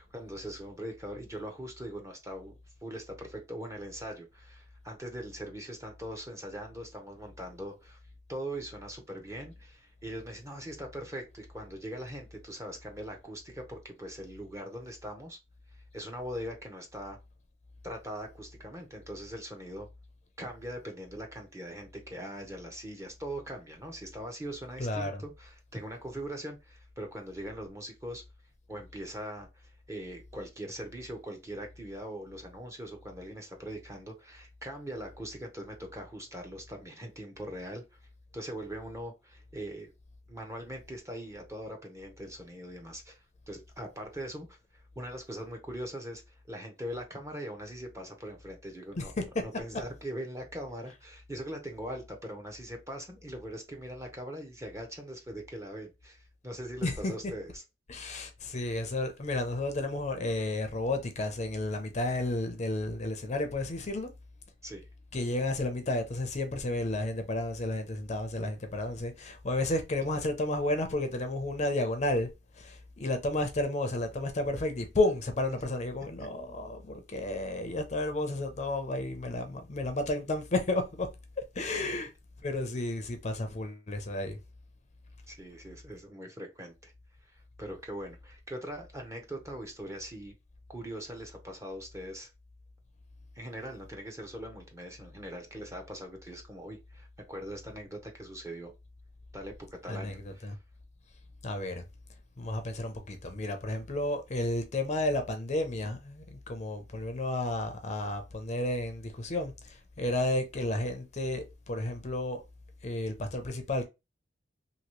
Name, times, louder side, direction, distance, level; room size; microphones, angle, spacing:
voice 1, 0.0-8.0 8.3-15.4 15.9-17.2 17.8-19.9 20.4-28.2 28.7-37.8 38.3-39.9 40.3-57.6 64.6-64.8 70.1-70.2 81.8-81.9 85.3-86.9 87.2-90.3 90.7-92.3 93.3-98.7 99.3-99.5 99.8-100.5, right 1 dB, 15° right, 0.7 m, -41 dB
voice 2, 24.8-25.2 49.0-49.1 56.8-57.2 57.9-64.1 65.1-72.3 72.6-81.1 81.6-82.1 82.4-84.4 99.9-100.5 101.4-101.8 102.4-112.4 112.8-113.8, left 2 dB, 40° left, 0.6 m, -32 dB
2.9 x 2.7 x 3.0 m
head